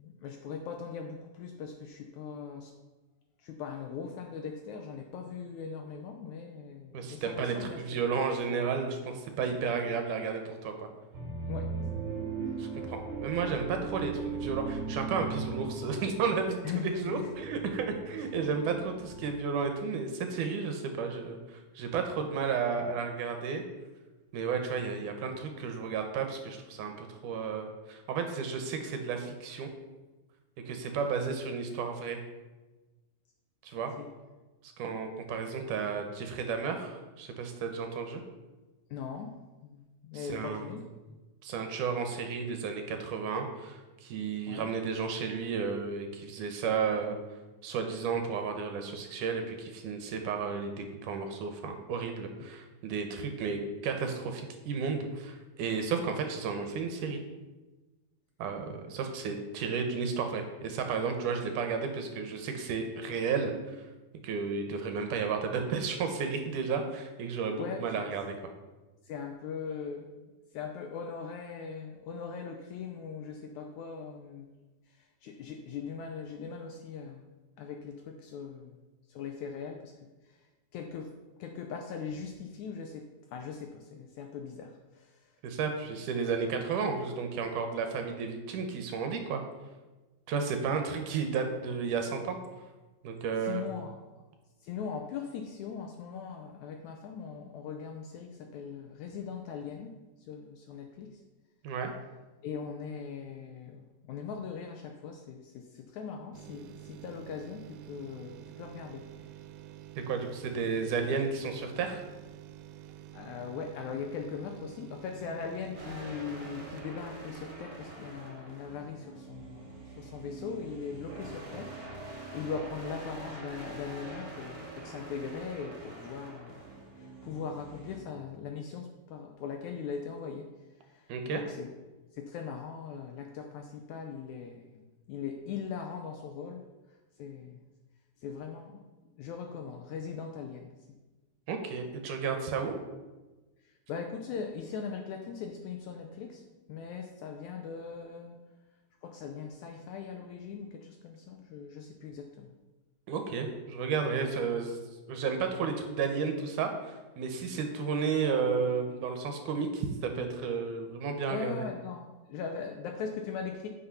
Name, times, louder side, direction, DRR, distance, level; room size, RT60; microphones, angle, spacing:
voice 1, 0.0-2.7 3.4-7.8 8.1-8.3 9.5-10.0 11.5-11.7 16.6-17.3 34.0-34.1 38.9-41.2 44.5-44.7 67.6-68.1 69.0-74.5 74.9-77.3 77.6-78.8 79.1-79.9 80.2-80.4 80.7-81.1 81.4-85.3 93.4-94.0 94.6-100.0 100.2-101.2 102.4-109.1 113.1-121.7 122.0-126.6 126.9-130.5 130.8-131.7 132.1-134.8 135.1-136.6 137.2-137.6 138.2-138.8 139.2-140.7 143.9-146.4 146.7-148.4 149.0-152.5 161.3-163.7, left 6 dB, 75° left, 4 dB, 1.8 m, -40 dB
voice 2, 6.9-10.9 12.6-23.6 24.3-29.7 30.7-32.2 33.6-33.9 34.6-38.2 40.1-40.7 41.4-47.2 47.6-57.2 58.4-63.8 64.2-68.2 85.4-89.4 90.3-92.4 93.0-93.6 101.6-101.9 110.1-112.0 131.1-131.4 141.5-142.7 153.1-154.8 155.1-161.6, right 5 dB, 75° right, 5 dB, 2.3 m, -33 dB
sound 1, 11.1-19.3, right 5 dB, 55° right, 1.5 m, -38 dB
sound 2, 106.3-118.0 118.3-118.4, right 12 dB, 90° right, 2.4 m, -49 dB
sound 3, 115.8-128.0, right 2 dB, 35° right, 2.3 m, -45 dB
8.7 x 5.8 x 5.6 m, 1.2 s
omnidirectional pair, 4.0 m